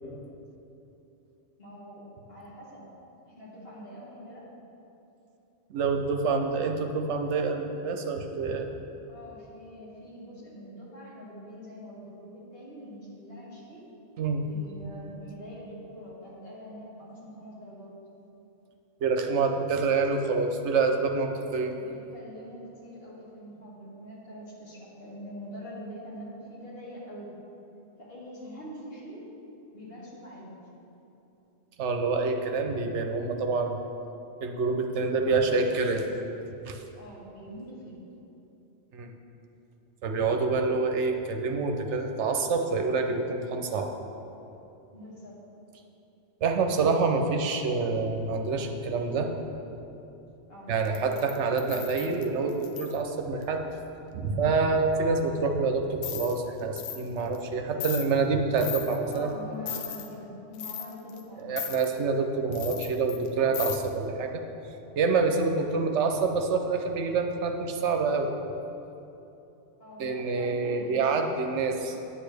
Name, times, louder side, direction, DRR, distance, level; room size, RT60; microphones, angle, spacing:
voice 1, 1.6-2.0 2.3-2.9 3.3-4.4 9.1-13.9 14.4-17.9 21.8-27.3 28.0-29.2 29.7-30.6 35.2-36.1 37.0-38.0 44.9-45.3 50.5-50.7 59.1-61.5 69.8-71.5, equal, 50° left, -7 dB, 2.2 m, -44 dB
voice 2, 5.7-8.7 14.2-14.4 19.0-21.7 31.8-33.8 34.4-36.0 36.7-36.8 38.9-39.1 40.0-43.9 46.4-49.3 50.7-53.6 54.1-59.3 61.4-64.4 65.0-68.3 70.0-72.0, right 4 dB, 70° right, 4 dB, 1.0 m, -27 dB
sound 1, 50.8-52.9 56.0-56.4 56.8-57.0 57.3-57.4 57.8-58.1 58.6-59.2 59.7-60.1 60.5-61.2 61.6-61.9 62.5-63.3 63.5-63.8, left 8 dB, 85° left, 1.0 m, -36 dB
9.4 x 8.3 x 3.4 m, 2.9 s
omnidirectional pair, 1.3 m